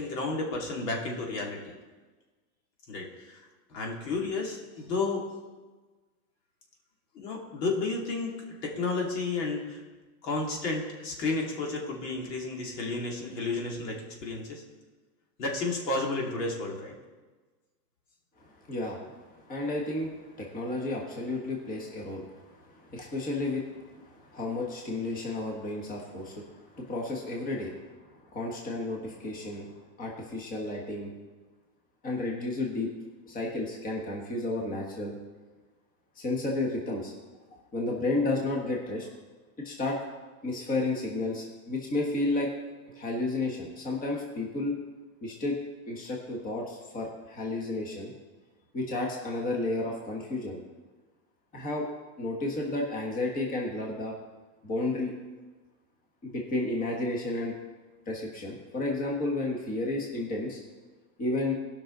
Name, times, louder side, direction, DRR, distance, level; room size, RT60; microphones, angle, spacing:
voice 1, 0.0-1.8 2.9-3.4 3.7-5.4 7.1-9.8 10.2-14.0 14.2-14.6 15.4-16.9, left 3 dB, 80° left, -1 dB, 2.8 m, -32 dB
voice 2, 18.7-19.2 19.4-27.8 28.3-31.1 32.0-32.9 33.3-35.1 36.2-37.1 37.7-39.1 39.6-40.0 40.4-42.5 42.9-44.8 45.2-45.6 45.9-48.1 48.7-50.6 51.5-51.9 52.2-54.1 54.6-55.2 56.2-57.5 58.1-60.6 61.2-61.5, left 2 dB, 15° left, -1 dB, 1.4 m, -32 dB
17.5 x 5.9 x 3.9 m, 1.3 s
supercardioid pair, 155°, 48 cm